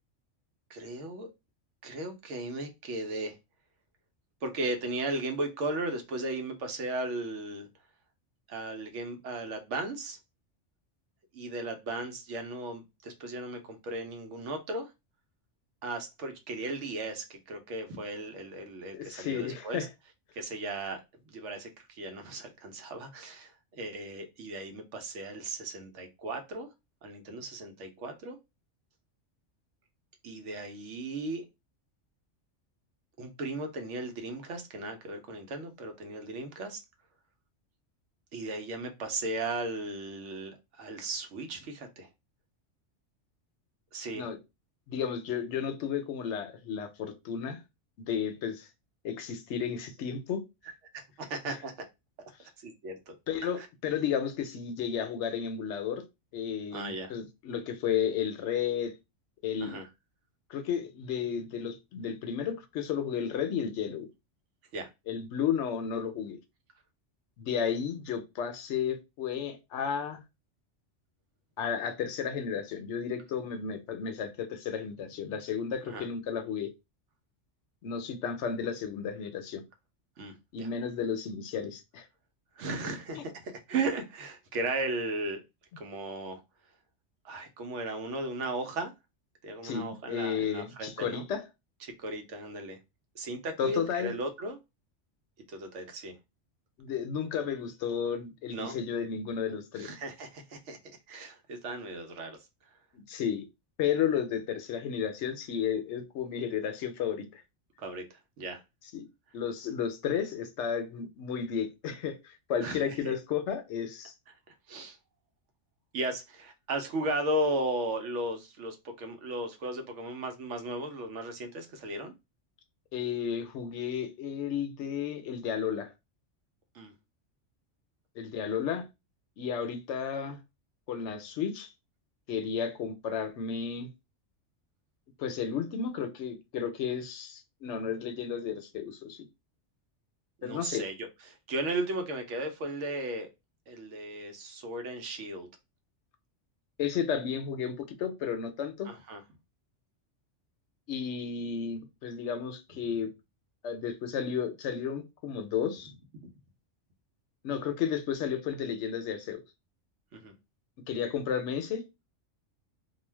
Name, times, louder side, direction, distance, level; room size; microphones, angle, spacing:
voice 1, 0.7-1.3 1.8-3.4 4.4-7.7 8.5-10.2 11.3-14.9 15.8-19.9 20.3-26.7 27.0-28.4 30.2-31.4 33.2-36.8 38.3-42.1 43.9-44.3 50.9-51.7 52.6-53.1 53.6-53.7 56.7-57.1 59.6-59.9 64.7-64.9 75.9-76.1 80.2-80.7 82.6-85.4 85.8-86.4 87.2-88.9 89.4-91.2 91.8-92.8 93.1-94.6 95.5-96.1 98.5-98.8 99.7-100.8 101.1-102.4 107.8-108.0 108.4-108.6 112.6-113.1 114.7-115.0 115.9-122.1 126.7-126.9 140.4-143.3 143.7-145.5 148.8-149.2 156.2-156.3 160.1-160.3, right 2 dB, 80° right, 1.0 m, -36 dB
voice 2, 18.9-19.9 44.1-44.4 44.9-47.6 48.1-48.7 49.0-50.4 51.4-51.5 53.3-56.0 56.3-58.9 59.4-59.8 60.5-64.1 65.1-66.4 67.4-70.2 71.6-76.7 77.8-79.6 80.5-82.1 83.1-83.2 89.6-91.5 93.6-94.1 96.8-99.9 102.9-103.5 103.8-107.4 108.9-109.1 109.3-114.1 122.9-125.9 128.2-128.8 129.4-130.4 130.9-131.7 132.3-133.9 135.2-139.3 140.4-140.8 146.8-148.9 150.9-153.1 153.6-155.9 157.4-159.4 160.9-161.8, left 7 dB, 75° left, 0.9 m, -33 dB
2.4 x 2.2 x 3.2 m
omnidirectional pair, 1.2 m